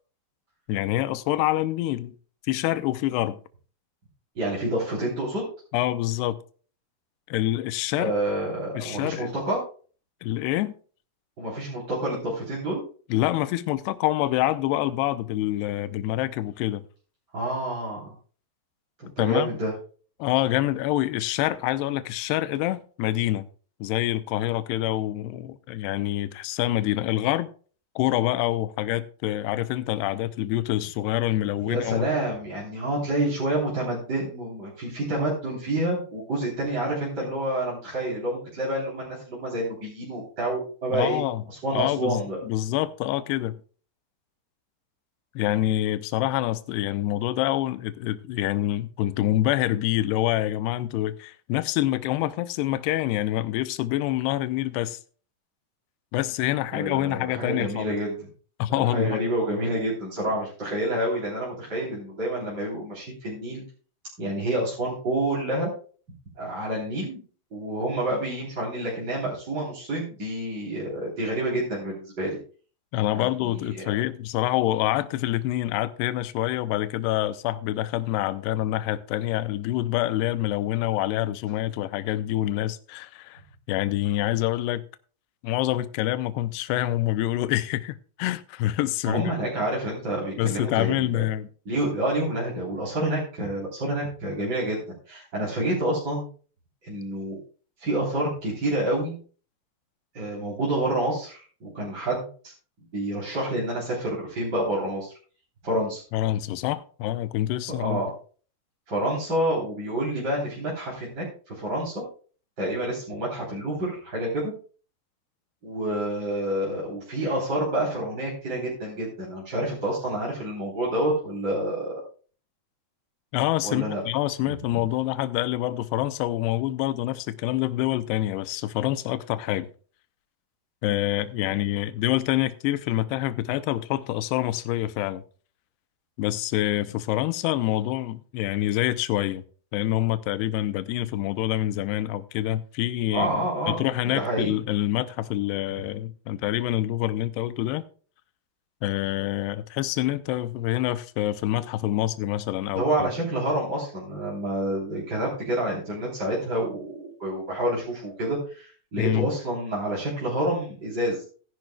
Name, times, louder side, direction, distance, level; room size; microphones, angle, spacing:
voice 1, 0.7-2.2 2.5-3.4 5.7-6.4 7.3-8.1 8.8-9.3 10.2-10.7 13.1-16.8 19.2-19.5 20.2-23.5 23.8-27.5 28.0-32.1 40.9-41.4 41.7-43.6 45.4-55.0 56.1-57.9 58.6-59.2 72.9-83.4 83.7-84.8 85.4-89.3 90.4-91.5 106.1-108.0 123.3-129.7 130.8-135.2 136.2-139.4 139.7-147.8 148.8-153.1 159.0-159.3, left 14 dB, 80° left, 2.6 m, -26 dB
voice 2, 4.4-5.5 8.0-9.6 11.4-12.8 17.3-18.1 19.0-19.7 31.7-41.2 41.5-42.4 56.7-58.1 58.7-63.6 64.2-65.7 66.4-67.2 67.5-72.4 73.1-73.8 89.0-91.2 91.7-94.8 95.1-96.3 96.8-97.4 97.8-99.2 100.1-102.3 102.9-105.1 105.6-106.0 107.7-108.1 108.9-112.0 112.6-114.5 115.6-122.0 123.6-124.0 143.1-144.5 152.8-161.2, right 1 dB, 25° right, 3.4 m, -28 dB
16.5 x 11.0 x 2.3 m
omnidirectional pair, 5.2 m